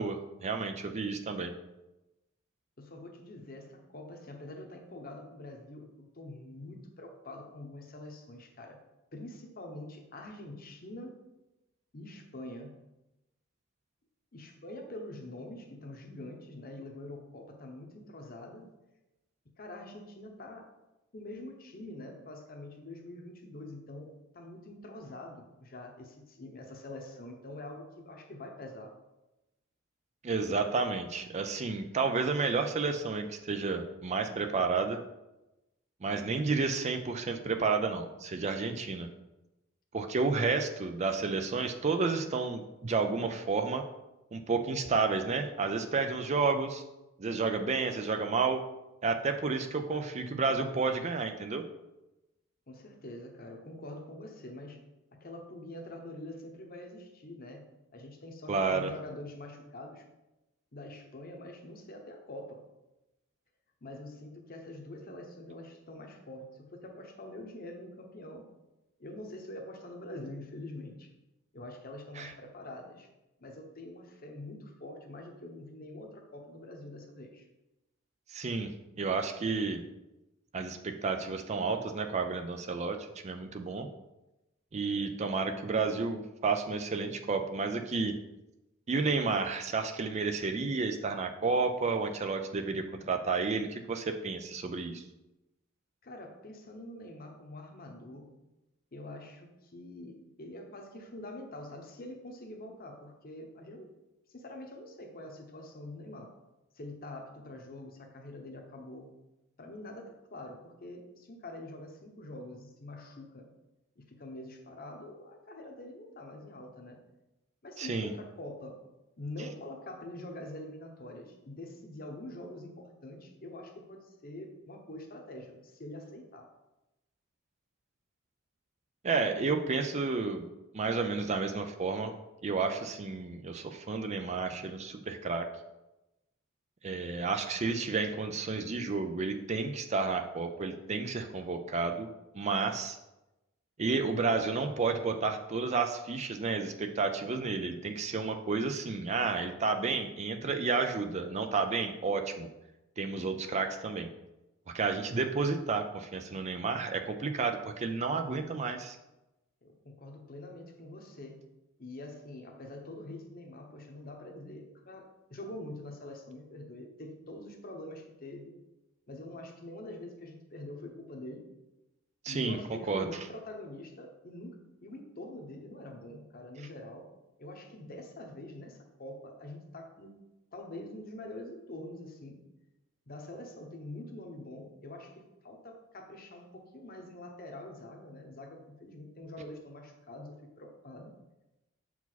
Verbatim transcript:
Boa, realmente, eu vi isso também. Eu só vou te dizer, essa Copa, assim, apesar de eu estar empolgado com o Brasil, eu tô muito preocupado com algumas seleções, cara. Principalmente Argentina e Espanha. Espanha pelos nomes, que estão gigantes, né? E levou a Eurocopa, tá muito entrosada. E, cara, a Argentina tá com o mesmo time, né? Basicamente em dois mil e vinte e dois. Então, tá muito entrosado já esse time, essa seleção. Então, é algo que eu acho que vai pesar. Exatamente. Assim, talvez a melhor seleção aí que esteja mais preparada, mas nem diria cem por cento preparada, não, seja a Argentina. Porque o resto das seleções, todas estão, de alguma forma, um pouco instáveis, né? Às vezes perde uns jogos, às vezes joga bem, às vezes joga mal. É até por isso que eu confio que o Brasil pode ganhar, entendeu? Com certeza, cara, eu concordo com você, mas aquela pulguinha atrás da orelha sempre vai existir, né? A gente tem sorte de ter alguns Claro. jogadores machucados da Espanha, mas não sei até a Copa. Mas eu sinto que essas duas seleções elas estão mais fortes. Se eu fosse apostar o meu dinheiro no campeão, eu não sei se eu ia apostar no Brasil, infelizmente. Eu acho que elas estão mais preparadas. Mas eu tenho uma fé muito forte, mais do que eu não vi nenhuma outra Copa do Brasil dessa vez. Sim, eu acho que as expectativas estão altas, né, com a vinda do Ancelotti, o time é muito bom e tomara que o Brasil faça uma excelente Copa. Mas aqui, e o Neymar, você acha que ele mereceria estar na Copa? O Ancelotti deveria contratar ele? O que que você pensa sobre isso? Cara, pensando no Neymar como armador, eu acho que ele é quase que fundamental, sabe? Se ele conseguir voltar, porque a gente, sinceramente eu não sei qual é a situação do Neymar. Se ele tá apto para jogo, se a carreira dele acabou. Para mim nada tá claro, porque se um cara ele joga cinco jogos e se machuca e fica meses parado, a carreira dele não tá mais em alta, né? Mas se numa Sim, outra Copa não colocar para ele jogar as eliminatórias e decidir alguns jogos importantes, eu acho que pode ser uma boa estratégia, se ele aceitar. é, eu penso mais ou menos da mesma forma. Eu acho assim, eu sou fã do Neymar, acho ele um super craque. É, acho que se ele estiver em condições de jogo, ele tem que estar na Copa, ele tem que ser convocado, mas e o Brasil não pode botar todas as fichas, né, as expectativas nele. Ele tem que ser uma coisa assim, ah, ele tá bem, entra e ajuda. Não tá bem? Ótimo. Temos outros craques também. Porque a gente depositar confiança no Neymar é complicado, porque ele não aguenta mais. Eu concordo plenamente com você. E assim, apesar de todo o hate do Neymar, poxa, não dá pra dizer. O cara jogou muito na seleção, me perdoe. Teve todos os problemas que teve, mas eu não acho que nenhuma das vezes que a gente perdeu foi culpa dele. E eu Sim, acho que ele foi concordo. muito protagonista e nunca e o entorno dele não era bom, cara, no geral. Eu acho que dessa vez, nessa Copa, a gente tá com talvez um dos melhores entornos assim da seleção. Tem muito nome bom. Eu acho que falta caprichar um pouquinho mais em lateral e zaga, né? Zaga, infelizmente, tem uns jogadores que estão machucados, eu fico preocupado.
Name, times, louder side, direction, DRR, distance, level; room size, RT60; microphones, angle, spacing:
voice 1, 0.0-1.5 30.2-35.0 36.0-39.1 39.9-43.8 44.3-46.8 47.2-48.6 49.0-51.6 58.5-58.9 72.2-72.3 78.3-78.7 79.0-79.8 80.5-83.0 83.2-83.9 84.7-88.2 88.9-95.0 117.8-118.1 129.0-130.5 130.7-132.1 132.4-135.5 136.8-142.1 142.3-143.0 143.8-152.5 153.0-154.1 154.7-159.0 172.2-173.1, right 4 dB, 35° right, 6 dB, 0.4 m, -31 dB
voice 2, 2.8-8.8 9.1-11.2 11.9-12.8 14.3-18.7 19.6-20.7 21.1-24.1 24.3-28.9 52.7-54.8 55.1-57.6 57.9-60.0 60.7-62.6 63.8-68.5 69.0-71.1 71.5-73.1 73.4-77.5 96.0-98.3 98.9-103.9 104.3-106.4 106.7-109.1 109.6-113.5 114.0-117.0 117.6-118.8 119.2-126.5 159.6-161.5 161.8-168.5 169.1-171.5 172.3-177.1 177.4-180.3 180.5-182.4 183.1-191.1, left 1 dB, 45° left, 3 dB, 1.0 m, -45 dB
7.0 x 4.7 x 4.0 m, 0.97 s
head